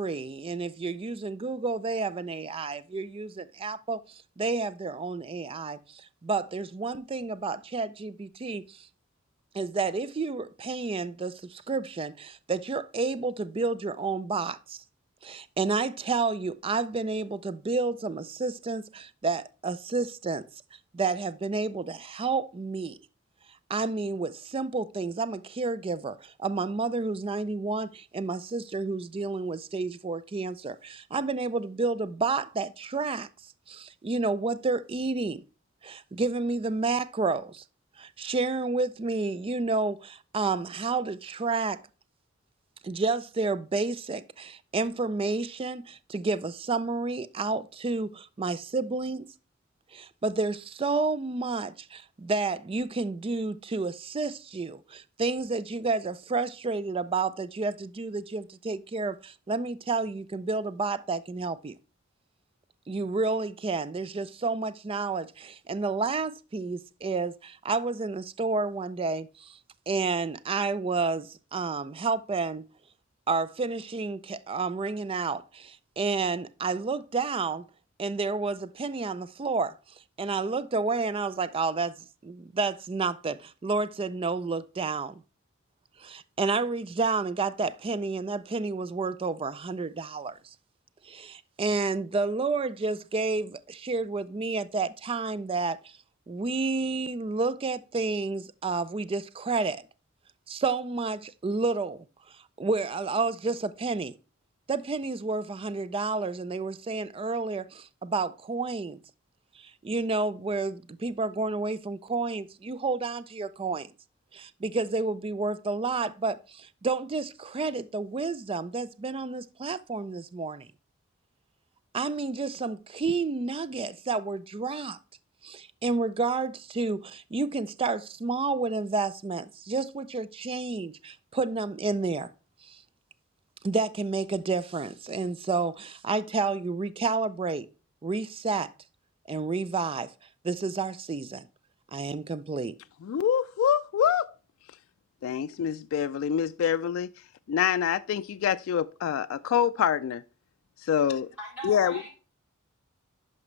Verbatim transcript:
free. And if you're using Google, they have an A I. If you're using Apple, they have their own A I. But there's one thing about ChatGPT is that if you're paying the subscription, that you're able to build your own bots. And I tell you, I've been able to build some assistants that assistants that have been able to help me. I mean, with simple things. I'm a caregiver of my mother who's ninety-one and my sister who's dealing with stage four cancer. I've been able to build a bot that tracks, you know, what they're eating, giving me the macros, sharing with me, you know, um, how to track just their basic information to give a summary out to my siblings. But there's so much that you can do to assist you. Things that you guys are frustrated about that you have to do, that you have to take care of. Let me tell you, you can build a bot that can help you. You really can. There's just so much knowledge. And the last piece is, I was in the store one day and I was um, helping our finishing um, ringing out. And I looked down and there was a penny on the floor. And I looked away and I was like, oh, that's that's nothing. Lord said, no, look down. And I reached down and got that penny, and that penny was worth over a hundred dollars. And the Lord just gave, shared with me at that time that we look at things of, we discredit so much little, where, oh, it's just a penny. That penny is worth a hundred dollars. And they were saying earlier about coins, you know, where people are going away from coins. You hold on to your coins because they will be worth a lot. But don't discredit the wisdom that's been on this platform this morning. I mean, just some key nuggets that were dropped in regards to, you can start small with investments, just with your change, putting them in there. That can make a difference. And so I tell you, recalibrate, reset, and revive. This is our season. I am complete. Woo, woo, woo. Thanks, Miss Beverly. Miss Beverly, Nina, I think you got you a, a, a co-partner. So, yeah.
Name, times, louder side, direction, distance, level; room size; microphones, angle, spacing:
voice 1, 0.0-8.9 9.5-14.8 15.2-20.5 20.9-23.0 23.7-35.4 35.8-37.6 38.0-41.8 42.8-49.3 49.9-61.7 62.9-69.6 69.9-72.7 73.3-77.6 78.0-79.8 80.2-82.0 82.2-85.2 86.0-90.4 91.0-95.8 96.3-99.8 100.5-102.0 102.6-104.1 104.7-109.0 109.6-113.9 114.3-120.7 121.9-125.0 125.4-132.3 132.6-132.8 133.6-137.7 138.0-138.7 139.3-140.1 140.4-141.4 141.9-142.7, right 3 dB, 25° right, 0.4 m, -30 dB
voice 2, 143.0-144.3 145.2-147.1 147.5-150.2 150.8-151.3 151.6-152.0, left 8 dB, 85° left, 0.3 m, -25 dB
voice 3, 151.4-152.1, equal, 5° right, 4.6 m, -38 dB
11.0 x 5.2 x 3.1 m
head